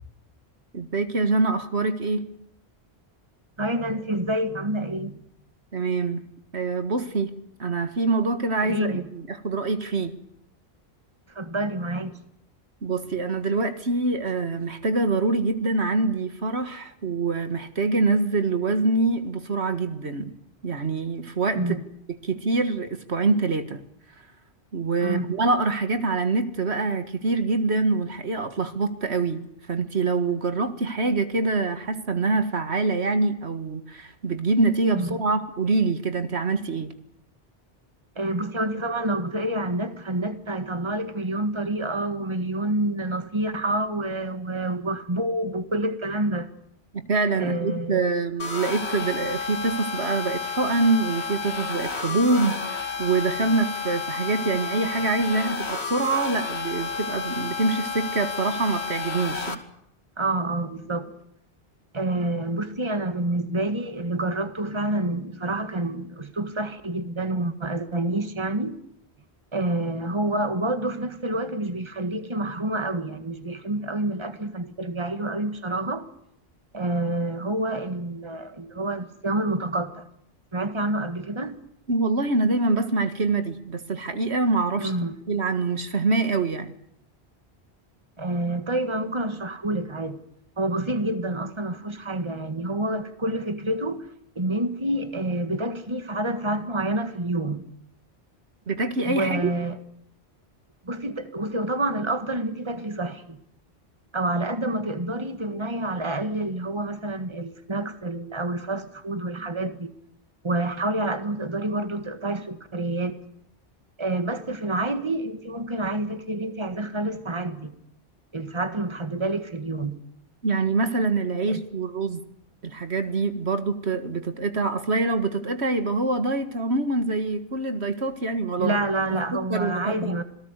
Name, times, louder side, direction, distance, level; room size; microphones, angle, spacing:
voice 1, 0.7-2.3 5.7-6.2 6.5-7.3 7.6-10.2 12.8-20.3 20.6-21.8 22.2-23.8 24.7-36.9 47.1-59.6 81.9-84.9 85.3-86.7 98.7-99.5 120.4-122.2 122.6-128.8 129.1-129.2 129.5-130.2, right 3 dB, 80° right, 2.1 m, -25 dB
voice 2, 3.6-5.2 8.6-9.1 11.3-12.2 21.6-21.8 25.0-25.3 34.9-35.2 38.2-46.5 47.4-48.1 60.2-61.1 61.9-68.8 69.5-76.1 76.7-80.0 80.5-81.6 84.8-85.2 88.2-90.2 90.6-94.1 94.4-97.6 99.0-99.8 100.9-103.4 104.1-109.9 110.4-113.2 114.0-117.8 118.3-120.0 121.5-121.6 128.6-130.2, right 1 dB, 25° right, 1.8 m, -28 dB
sound 1, 48.4-59.5, left 5 dB, 75° left, 2.7 m, -31 dB
27.0 x 17.5 x 8.3 m
omnidirectional pair, 1.1 m